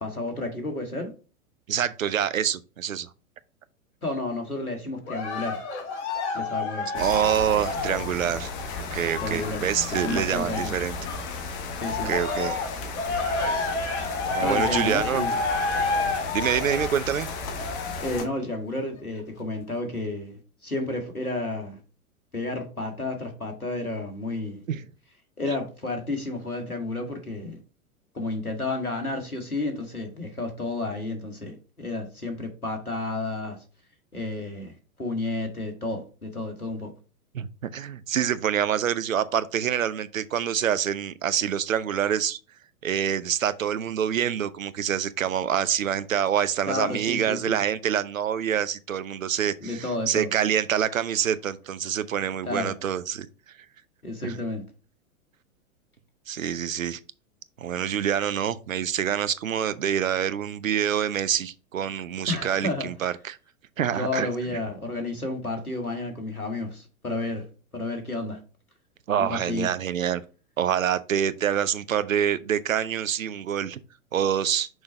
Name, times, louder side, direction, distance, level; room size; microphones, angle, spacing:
voice 1, 0.0-1.1 4.0-5.6 6.3-7.0 9.2-9.6 9.9-10.7 11.8-12.1 14.4-15.4 18.0-21.8 22.3-24.6 25.4-27.6 28.1-33.6 34.1-36.9 46.7-47.5 49.6-50.3 52.5-52.8 54.0-54.6 62.3-62.9 63.9-67.4 67.7-68.4 69.2-69.7, left 2 dB, 90° left, 1.9 m, -31 dB
voice 2, 1.7-3.1 7.0-8.5 8.9-11.0 12.0-12.7 14.3-15.2 16.3-17.3 24.7-24.8 37.3-42.4 42.8-53.3 54.2-54.4 56.3-57.0 57.6-63.4 63.8-64.3 69.1-70.2 70.6-73.8 74.1-74.7, right 9 dB, 70° right, 0.7 m, -26 dB
Cheering, 5.1-11.4 11.8-18.4 19.0-19.1, left 3 dB, 50° left, 2.3 m, -30 dB
sound 1, 6.9-18.3, left 4 dB, 35° left, 1.3 m, -35 dB
6.2 x 5.2 x 3.4 m
figure-of-eight pair, 100°, 42 cm